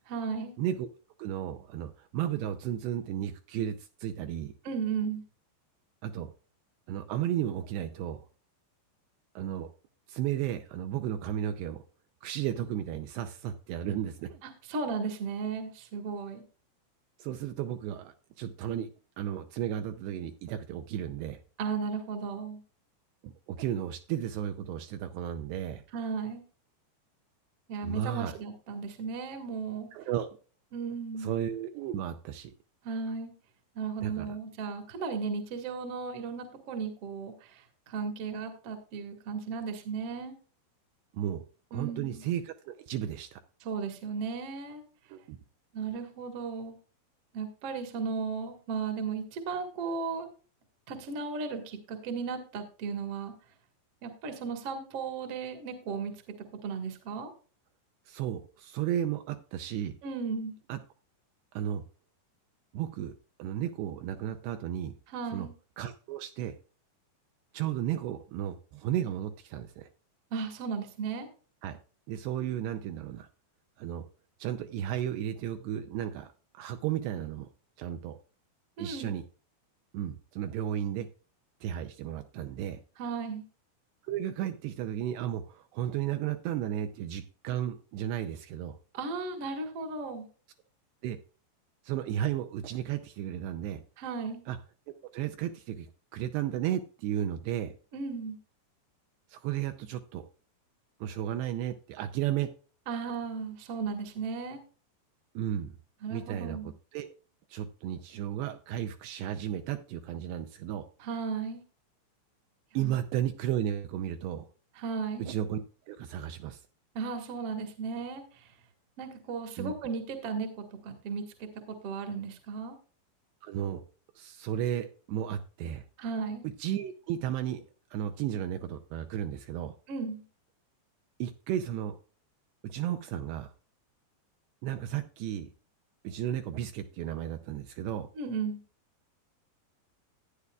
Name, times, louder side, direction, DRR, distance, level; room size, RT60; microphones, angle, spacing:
voice 1, 0.1-0.5 4.6-5.2 14.4-16.4 21.6-22.6 25.9-26.4 27.7-29.9 30.7-31.3 32.8-33.3 33.7-40.3 41.7-42.2 43.6-44.8 45.7-46.8 47.3-50.3 50.9-53.3 54.0-56.1 56.6-57.3 60.0-60.5 65.1-65.5 70.3-71.3 78.8-79.1 83.0-83.4 88.9-90.2 94.0-94.4 97.9-98.4 102.9-104.6 106.0-106.7 111.0-111.6 112.7-112.9 114.8-115.3 116.9-118.5 119.0-122.7 126.0-126.4 129.9-130.2 138.1-138.6, right 5 dB, 55° right, 5 dB, 1.6 m, -35 dB
voice 2, 0.6-0.9 1.2-4.5 6.0-6.3 6.9-8.3 9.4-9.7 10.1-11.8 12.2-14.4 17.2-18.9 19.2-21.4 23.2-25.8 27.8-28.4 29.9-30.3 31.2-32.5 34.0-34.4 41.1-41.4 41.7-43.4 45.1-45.4 58.1-59.9 60.7-60.8 61.5-61.8 62.7-64.9 65.3-65.5 65.8-66.6 67.5-69.9 71.6-71.8 72.1-73.3 73.8-74.0 74.4-77.5 77.8-78.2 78.8-79.2 79.9-81.1 81.6-82.8 84.1-88.8 91.0-91.2 91.8-93.8 94.5-94.6 95.1-97.7 99.3-100.3 101.0-102.5 105.4-105.7 106.1-107.1 107.5-110.8 112.7-114.5 115.2-116.6 119.6-119.7 123.4-123.8 124.2-125.9 126.6-129.8 131.2-132.0 132.6-133.5 134.6-135.5 136.0-138.1, right 11 dB, 80° right, 8 dB, 2.5 m, -34 dB
15.0 x 9.7 x 2.3 m, 0.38 s
omnidirectional pair, 5.1 m